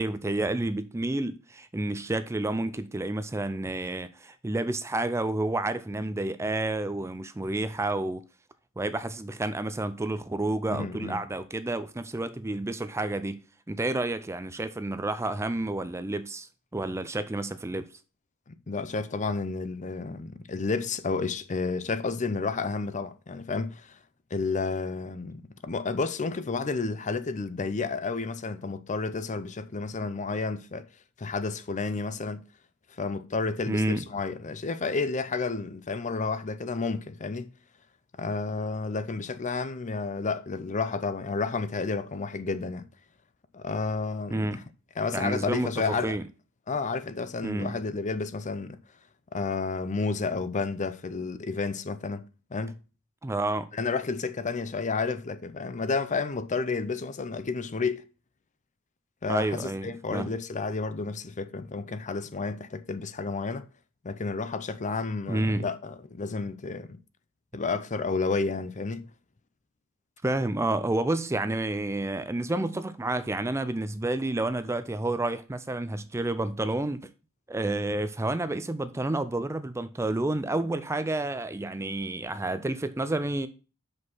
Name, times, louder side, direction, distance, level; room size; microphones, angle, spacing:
voice 1, 0.0-8.2 8.8-13.4 13.7-17.9 33.7-34.0 44.3-44.7 45.1-46.2 47.4-47.8 53.2-53.7 59.3-60.4 65.3-65.7 70.2-77.0 77.5-83.5, right 2 dB, 15° right, 0.4 m, -30 dB
voice 2, 10.7-11.2 18.5-24.0 24.3-30.9 31.2-32.5 32.9-37.5 38.2-42.9 43.5-44.6 45.0-46.2 46.7-48.8 49.3-52.2 52.5-52.8 53.7-58.0 59.2-63.7 64.0-67.0 67.5-69.1, left 4 dB, 35° left, 0.6 m, -31 dB
6.2 x 5.4 x 5.5 m
head